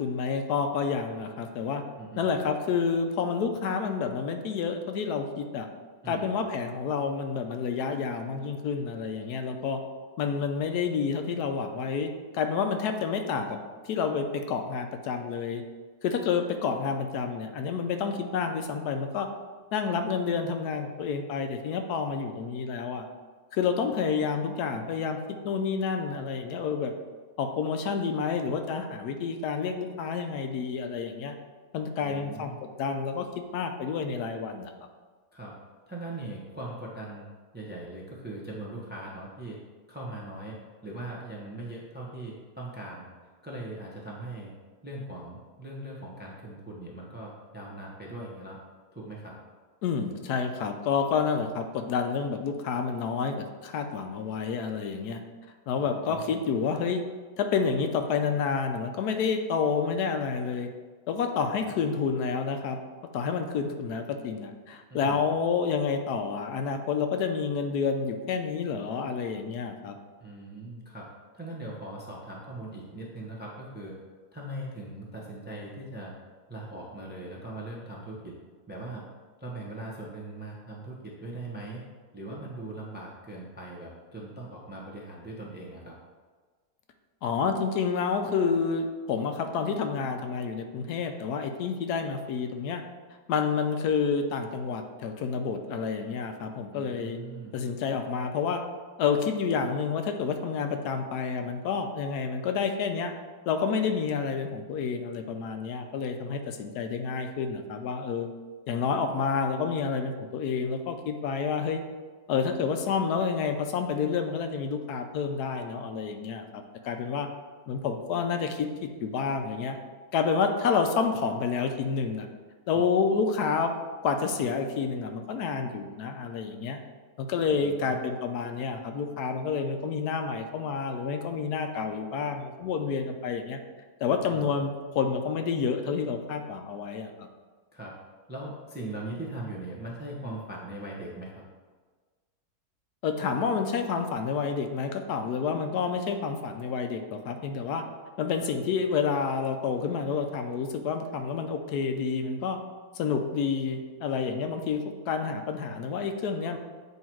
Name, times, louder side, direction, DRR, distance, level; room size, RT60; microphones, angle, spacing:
voice 1, 0.0-1.8 2.2-5.7 6.1-9.8 10.2-13.6 13.8-15.6 16.0-19.3 19.7-23.0 23.5-25.2 25.4-26.9 27.4-31.3 31.7-34.7 49.8-55.2 55.7-57.0 57.4-60.7 61.1-62.8 63.1-70.0 87.2-92.8 93.3-97.2 97.5-98.6 99.0-103.1 103.5-108.3 108.7-111.8 112.3-117.3 117.7-119.8 120.1-122.3 122.7-123.7 124.0-126.8 127.2-133.6 134.0-137.3 143.0-147.8 148.2-152.6 153.0-156.6, left 5 dB, 80° left, 6 dB, 1.1 m, -29 dB
voice 2, 2.0-2.3 6.0-6.3 32.0-32.6 35.3-35.5 35.9-37.3 37.5-39.6 39.9-40.6 40.8-43.1 43.4-44.5 44.8-48.6 48.9-49.4 55.8-56.3 61.5-61.8 64.9-65.2 70.2-71.1 71.3-73.9 74.3-76.1 76.5-78.3 78.7-79.0 79.4-81.8 82.1-85.9 96.7-97.5 122.7-122.9 127.5-128.0 134.3-134.5 137.7-137.9 138.3-141.4, right 2 dB, 10° right, -4 dB, 0.6 m, -40 dB
8.2 x 2.8 x 4.4 m, 1.4 s
omnidirectional pair, 1.7 m